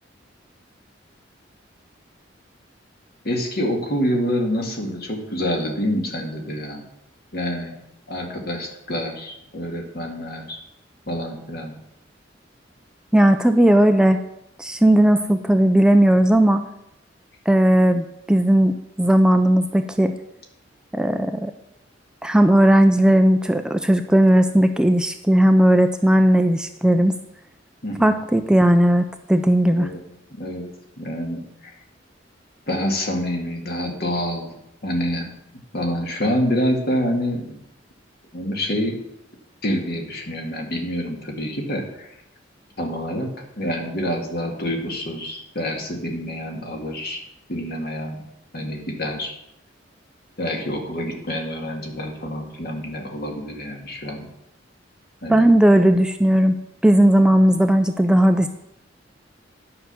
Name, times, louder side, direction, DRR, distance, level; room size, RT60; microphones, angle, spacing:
voice 1, 3.2-6.8 7.3-7.8 8.1-10.6 11.1-11.8 27.8-28.1 29.8-30.0 30.3-30.7 31.0-31.8 32.7-34.5 34.8-37.5 38.3-39.0 39.6-42.1 42.8-43.3 43.6-47.2 47.5-48.2 48.5-49.3 50.4-54.3 55.2-55.5 58.1-58.2, equal, 55° left, 2 dB, 2.0 m, -27 dB
voice 2, 13.1-14.2 14.6-16.6 17.5-20.1 20.9-21.5 22.2-27.1 28.0-29.9 55.3-56.6 56.8-58.5, right 1 dB, 5° right, 7 dB, 0.4 m, -16 dB
9.8 x 5.7 x 7.0 m, 0.82 s
head